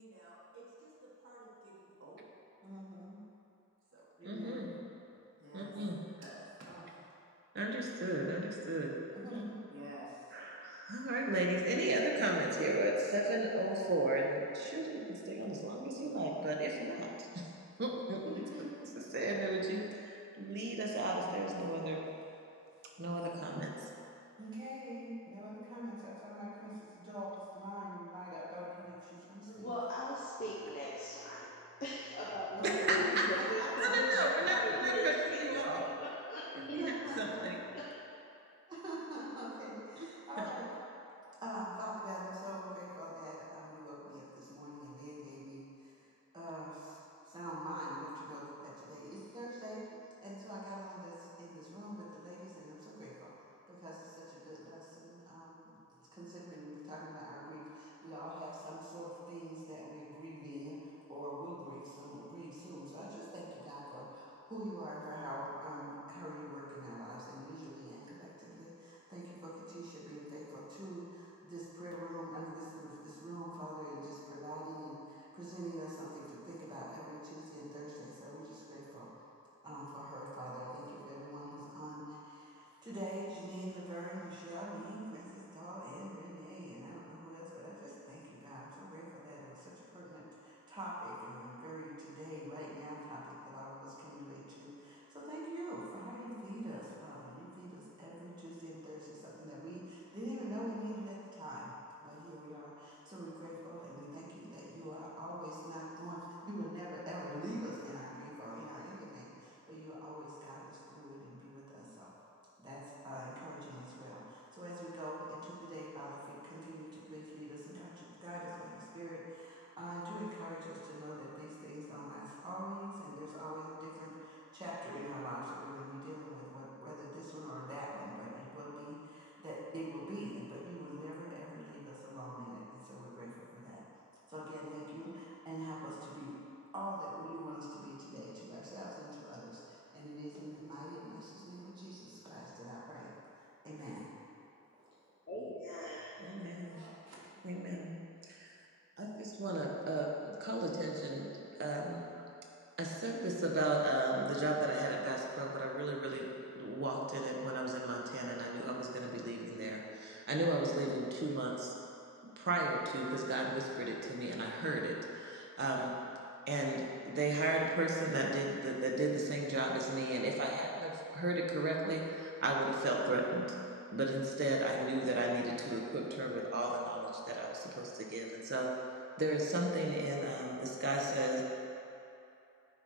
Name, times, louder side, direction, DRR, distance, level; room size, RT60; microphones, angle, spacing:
voice 1, 0.0-2.3 3.9-4.0 5.4-5.9 6.2-7.1 9.7-10.4 146.3-147.7, right 1 dB, 65° right, -7 dB, 1.7 m, -52 dB
voice 2, 2.6-3.2 4.2-4.7 9.1-9.6 18.2-19.4 24.4-29.7 32.6-34.2 36.8-37.5 38.7-40.7 41.4-45.9 46.3-47.0 47.2-53.3 53.7-55.6 55.9-79.3 79.6-101.7 102.0-112.1 112.6-134.0 134.3-136.4 136.7-143.1 143.4-144.1 144.7-144.9 145.8-146.1, equal, 20° right, -7 dB, 1.6 m, -46 dB
voice 3, 4.2-4.7 5.5-6.0 7.5-8.9 10.3-17.5 17.8-18.4 19.1-22.0 23.0-23.7 32.6-33.3 33.8-35.8 36.5-37.6 40.0-40.1 40.4-40.5 146.2-146.8 147.4-148.0 149.0-151.3 151.6-152.1 152.8-156.3 156.6-161.7 162.2-165.9 166.5-173.5 173.9-178.7 179.2-181.4, right 1 dB, 50° right, 0 dB, 0.9 m, -35 dB
voice 4, 29.5-31.5 31.8-36.8 37.7-38.0 145.3-146.1, left 1 dB, 40° left, -7 dB, 0.8 m, -39 dB
9.7 x 4.0 x 4.8 m, 2.7 s
head